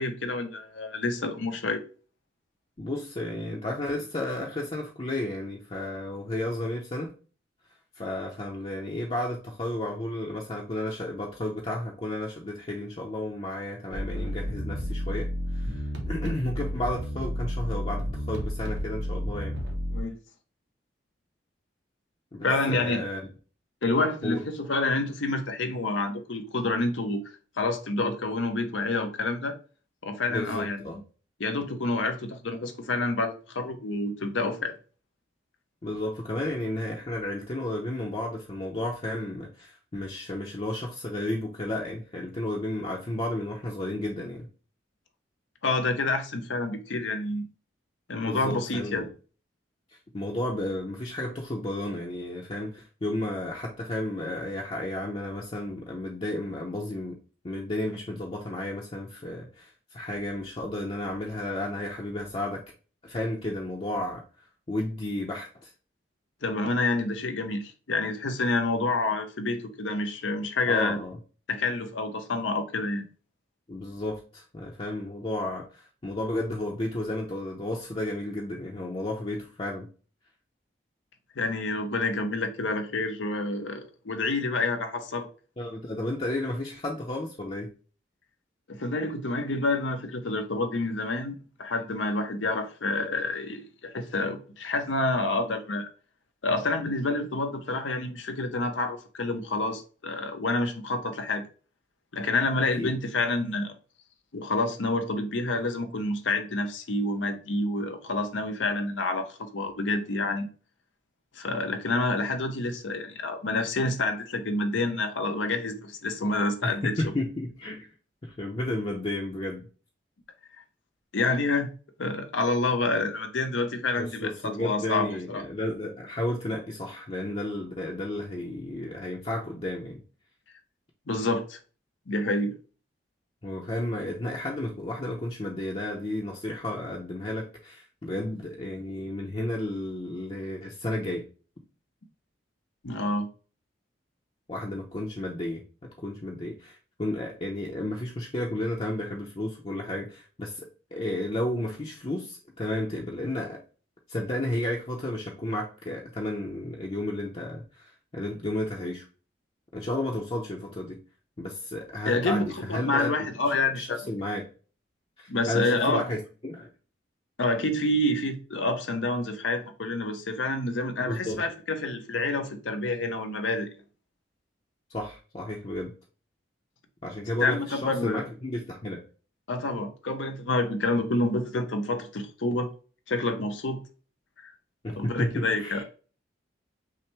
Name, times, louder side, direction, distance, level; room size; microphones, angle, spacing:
voice 1, 0.0-1.8 19.9-20.2 22.4-23.0 23.8-27.2 27.6-29.5 30.0-31.0 31.4-34.8 45.6-47.4 48.1-49.1 66.4-71.0 71.5-73.1 81.4-85.3 88.7-95.9 96.4-101.5 102.1-103.8 104.3-110.5 111.4-116.9 121.1-121.7 122.0-125.4 131.1-131.6 132.1-132.5 142.8-143.3 162.1-164.0 165.3-166.0 167.4-173.7 177.4-178.2 179.5-182.7 183.1-183.8 184.4-184.5 185.0-185.8, left 2 dB, 90° left, 0.8 m, -28 dB
voice 2, 2.8-7.1 8.0-19.6 22.3-23.2 24.2-24.4 30.3-31.0 35.8-44.5 48.2-49.1 50.1-57.2 57.4-62.6 63.0-64.2 64.7-65.7 70.7-71.2 73.7-79.9 85.6-87.7 102.8-102.9 116.6-117.9 118.2-119.7 124.0-130.0 133.4-141.2 144.5-145.6 146.0-153.6 154.1-159.0 159.7-161.0 161.4-163.1 163.8-164.4 165.2-166.7 171.0-171.4 174.9-175.9 177.0-179.0 184.8-185.8, left 1 dB, 30° left, 0.6 m, -32 dB
sound 1, 13.9-20.0, equal, 80° right, 1.3 m, -31 dB
5.7 x 2.1 x 3.2 m
head